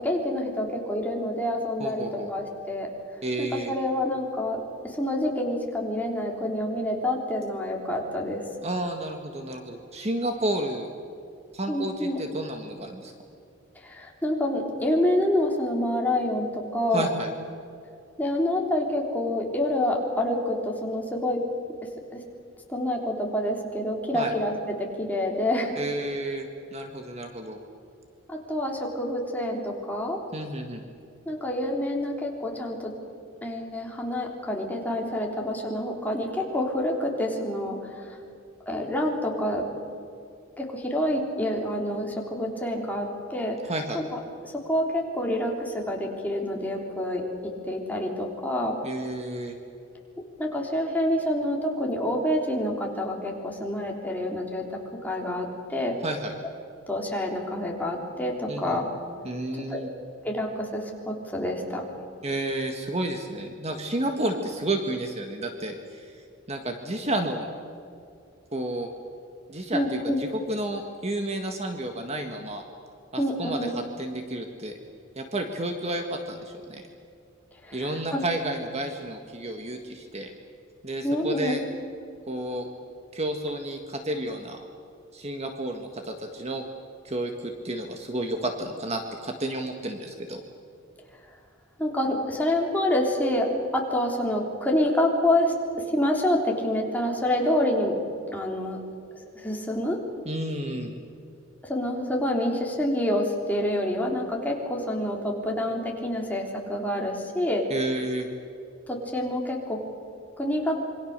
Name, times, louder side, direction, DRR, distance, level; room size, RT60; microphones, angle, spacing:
voice 1, 0.0-2.9 3.4-8.4 11.7-12.2 13.8-17.1 18.2-21.4 22.1-22.2 22.7-25.7 28.3-30.2 31.3-32.9 33.4-38.2 38.7-39.6 40.6-43.6 43.9-47.2 47.6-48.8 50.4-56.0 56.9-58.9 59.7-59.8 60.2-61.8 69.7-70.2 73.2-73.7 77.6-78.2 81.0-81.6 91.8-95.5 95.9-98.0 98.3-98.8 99.4-100.0 101.6-107.6 108.9-109.8 110.4-110.7, left 1 dB, 10° left, -1 dB, 3.6 m, -27 dB
voice 2, 1.8-2.3 3.2-3.7 8.6-10.9 11.5-13.1 16.9-17.3 24.1-24.3 25.8-27.6 30.3-30.8 43.6-44.0 48.8-49.5 56.0-56.3 58.5-58.8 59.2-59.9 62.2-66.2 66.5-67.5 68.5-68.9 69.5-72.6 73.1-74.7 75.2-76.8 77.7-80.3 80.8-81.6 82.3-82.7 83.1-84.6 85.1-86.6 87.0-90.4 100.3-100.9 107.7-108.3, right 1 dB, 35° right, 4 dB, 1.7 m, -31 dB
27.0 x 23.5 x 6.8 m, 2.5 s
head